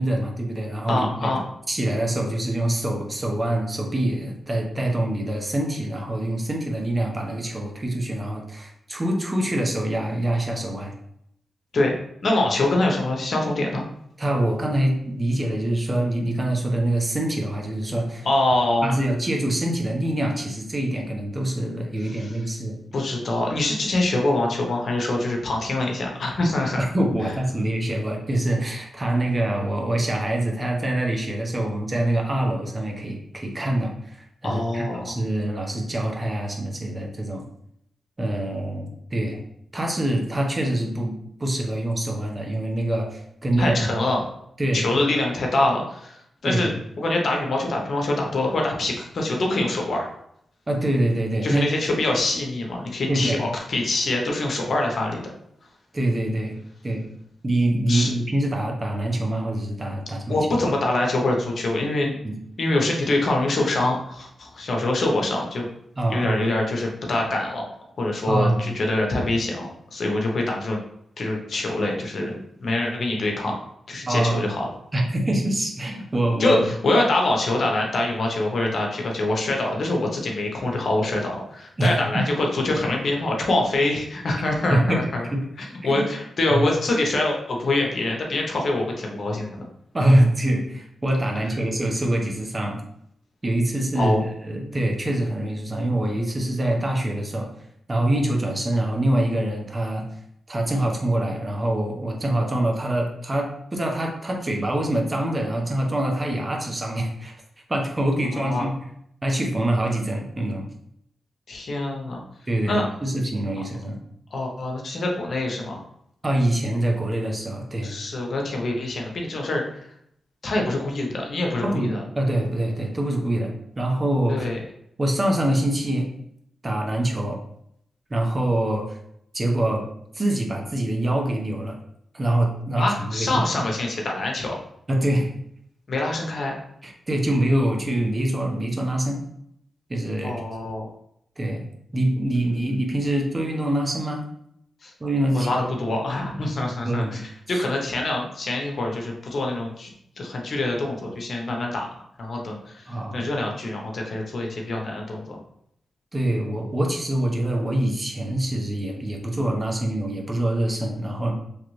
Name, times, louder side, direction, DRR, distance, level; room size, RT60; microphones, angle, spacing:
voice 1, 0.0-1.3 1.7-10.9 14.2-18.3 18.8-22.8 26.8-37.4 38.2-39.4 39.7-43.9 44.6-45.1 46.4-46.7 50.7-51.7 53.1-53.4 55.9-56.5 56.8-57.0 57.4-60.5 62.2-62.4 66.0-66.4 68.3-68.6 74.1-74.4 74.9-76.7 81.8-82.2 84.7-85.0 85.3-85.4 85.8-86.0 86.5-86.6 89.9-92.7 93.4-94.2 94.4-97.5 97.9-100.1 100.5-107.3 107.7-108.8 109.2-110.7 112.5-114.0 116.2-117.9 121.6-124.5 125.0-126.1 126.6-127.4 128.1-129.0 129.3-129.9 130.1-131.8 132.1-133.4 134.9-135.3 136.8-139.2 139.9-140.4 141.4-141.6 141.9-144.2 145.0-145.5 146.8-147.2 152.9-153.3 156.1-161.3, right 1 dB, 30° right, 1 dB, 0.7 m, -25 dB
voice 2, 0.9-1.4 11.7-11.9 12.2-13.8 18.2-19.0 22.0-22.3 22.9-26.9 34.4-35.2 43.6-44.2 44.7-50.1 51.4-55.3 57.9-58.1 60.3-62.2 62.6-65.7 66.1-67.6 68.0-70.8 71.2-73.5 73.9-74.6 76.4-85.3 85.6-89.7 93.9-94.2 108.3-108.7 111.5-112.2 112.6-112.9 114.3-115.8 117.8-119.9 120.4-122.0 124.3-124.6 132.8-134.6 135.9-136.6 140.2-140.9 144.8-144.9 145.3-149.9 150.2-151.9 152.2-155.3, left 2 dB, 60° left, 0 dB, 0.7 m, -25 dB
3.1 x 2.5 x 3.1 m, 0.73 s
cardioid pair, 60°, 0 cm